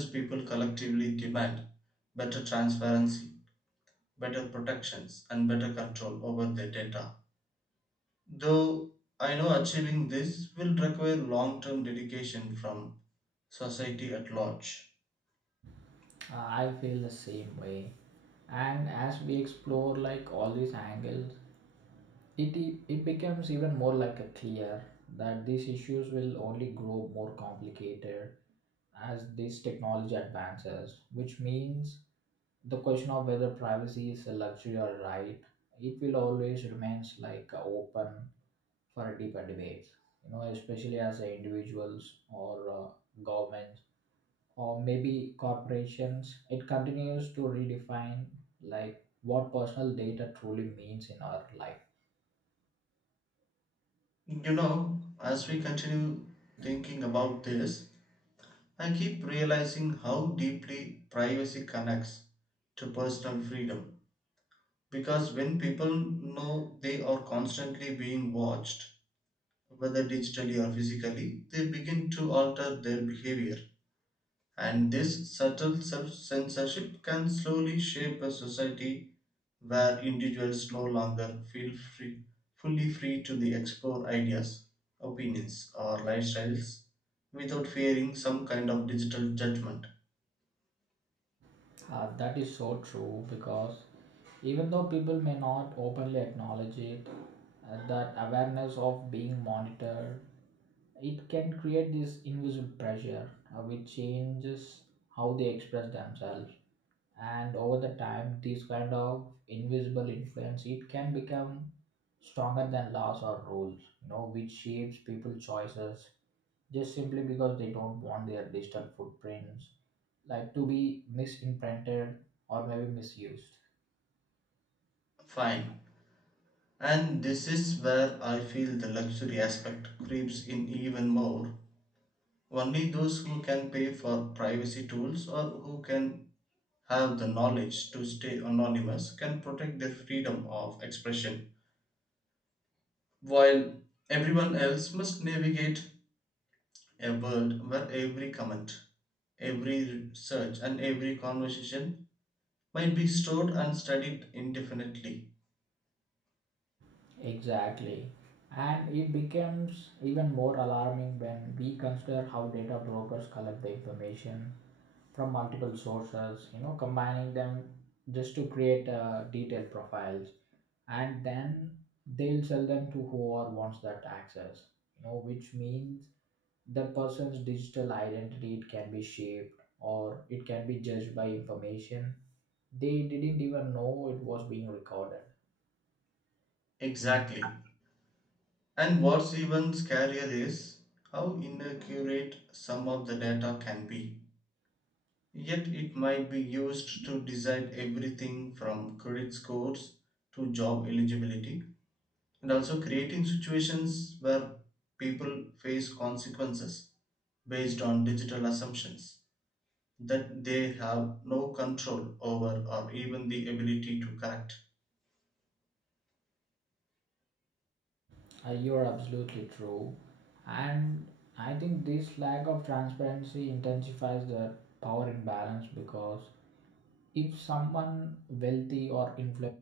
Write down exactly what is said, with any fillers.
people collectively demand better transparency, better protections, and better control over their data. Though I know achieving this will require long term dedication from society at large. Uh, I feel the same way. And as we explore like all these angles, it e- it becomes even more like a clear that these issues will only grow more complicated as this technology advances, which means the question of whether privacy is a luxury or a right, it will always remains like uh, open for a deeper debate. You know, especially as uh, individuals or uh, governments or maybe corporations, it continues to redefine like what personal data truly means in our life. You know, as we continue thinking about this, I keep realizing how deeply privacy connects to personal freedom. Because when people know they are constantly being watched, whether digitally or physically, they begin to alter their behavior. And this subtle self censorship can slowly shape a society where individuals no longer feel free, fully free to the explore ideas, opinions, or lifestyles without fearing some kind of digital judgment. Uh, that is so true because even though people may not openly acknowledge it, uh, that awareness of being monitored, it can create this invisible pressure uh, which changes how they express themselves. And over the time, this kind of invisible influence it can become stronger than laws or rules, you know, which shapes people's choices just simply because they don't want their digital footprints like to be misimprinted or maybe misused. Fine. And this is where I feel the luxury aspect creeps in even more. Only those who can pay for privacy tools or who can have the knowledge to stay anonymous can protect their freedom of expression, while everyone else must navigate a world where every comment, every search, and every conversation might be stored and studied indefinitely. Exactly. And it becomes even more alarming when we consider how data brokers collect the information from multiple sources, you know, combining them just to create uh, detailed profiles. And then they'll sell them to whoever wants that access, you know, which means the person's digital identity it can be shaped or it can be judged by information they didn't even know it was being recorded. Exactly. And what's even scarier is how inaccurate some of the data can be. Yet it might be used to decide everything from credit scores to job eligibility, and also creating situations where people face consequences based on digital assumptions that they have no control over or even the ability to correct. Uh, you're absolutely true. And I think this lack of transparency intensifies the power imbalance because if someone wealthy or influential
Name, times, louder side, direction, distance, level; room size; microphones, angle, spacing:
voice 1, 0.0-1.7 2.1-3.4 4.2-7.1 8.3-8.9 9.2-12.9 13.5-14.8 54.3-56.4 56.6-57.9 58.4-62.2 62.8-63.9 64.9-68.9 69.8-73.6 74.6-79.0 79.6-82.2 82.6-84.6 85.0-86.8 87.3-89.9 125.3-125.8 126.8-131.6 132.5-136.2 136.9-141.4 143.2-143.8 144.1-145.9 147.0-148.8 149.4-152.0 152.7-155.2 186.8-187.5 188.8-190.8 191.1-194.2 195.3-199.9 200.3-201.7 202.4-204.6 205.0-206.8 207.5-209.1 210.0-214.6, equal, ahead, 1.2 m, -33 dB
voice 2, 15.6-21.5 21.8-28.3 28.9-32.0 32.6-35.4 35.8-38.3 39.0-39.9 40.2-43.8 44.6-51.8 56.6-56.8 91.6-100.3 101.0-104.8 105.1-106.6 107.2-111.7 112.2-116.1 116.7-119.7 120.3-122.2 122.5-123.5 130.0-130.1 156.9-164.7 165.1-167.8 168.1-170.3 170.9-174.7 175.0-176.0 176.7-179.6 179.8-182.2 182.7-185.2 197.0-197.1 218.2-226.3 227.1-229.5, right 6 dB, 70° right, 0.5 m, -35 dB
3.1 x 2.3 x 2.5 m
cardioid pair, 65°, 21 cm